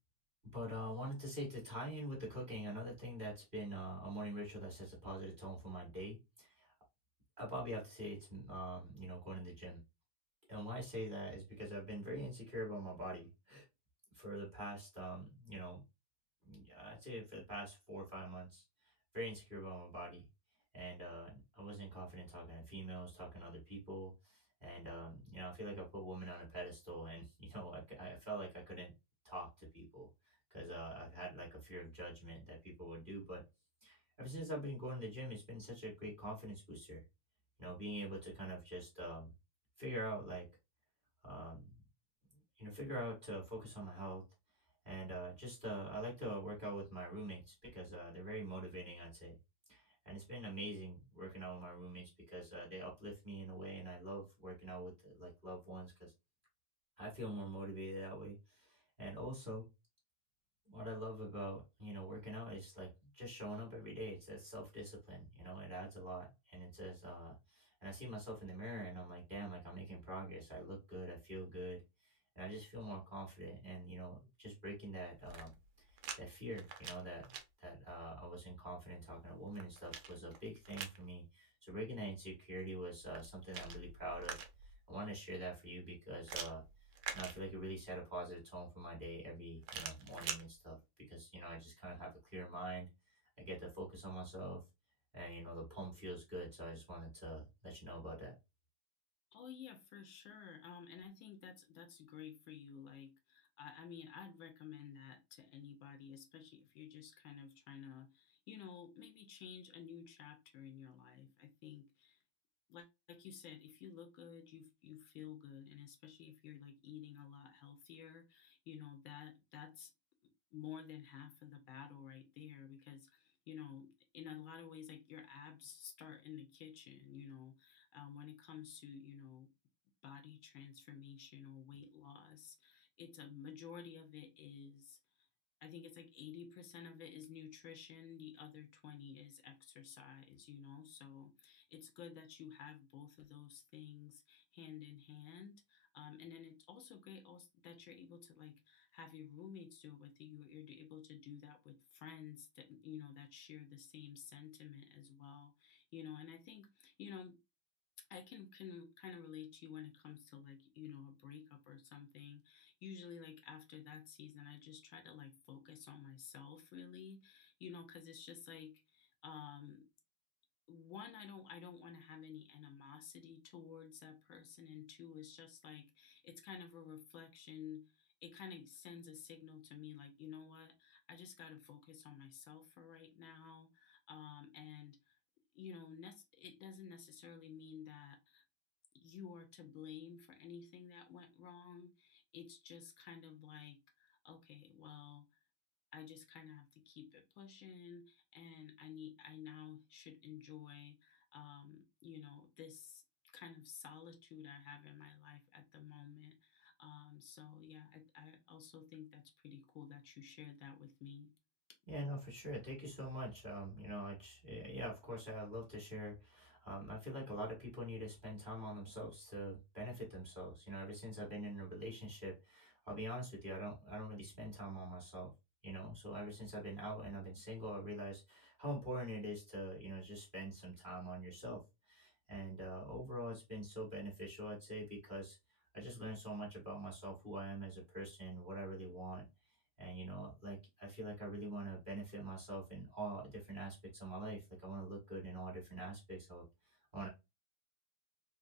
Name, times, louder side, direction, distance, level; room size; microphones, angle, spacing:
voice 1, 0.5-6.7 7.4-9.8 10.5-13.6 14.1-15.8 16.4-18.6 19.1-20.2 20.7-28.9 29.2-33.4 33.8-37.0 37.6-39.3 39.8-40.5 41.2-41.8 42.6-44.2 44.8-49.3 49.7-56.1 57.0-59.7 60.6-75.8 76.2-86.6 87.1-90.8 91.1-92.9 93.4-94.6 95.1-98.3 211.9-225.3 225.6-231.6 231.9-235.4 235.7-239.2 239.8-246.4 246.9-247.1, right 1 dB, 25° right, 1.7 m, -45 dB
sound 1, 75.1-76.2 76.5-77.4 79.1-81.0 83.0-84.8 86.3-87.8 89.6-90.4, right 7 dB, 80° right, 1.5 m, -46 dB
voice 2, 99.3-112.2 112.7-119.9 120.2-129.5 130.0-135.3 135.6-157.4 158.0-169.9 170.7-185.2 185.5-188.4 188.9-195.3 195.9-203.0 203.3-211.3, left 8 dB, 75° left, 1.4 m, -53 dB
4.0 x 2.7 x 2.4 m
omnidirectional pair, 2.3 m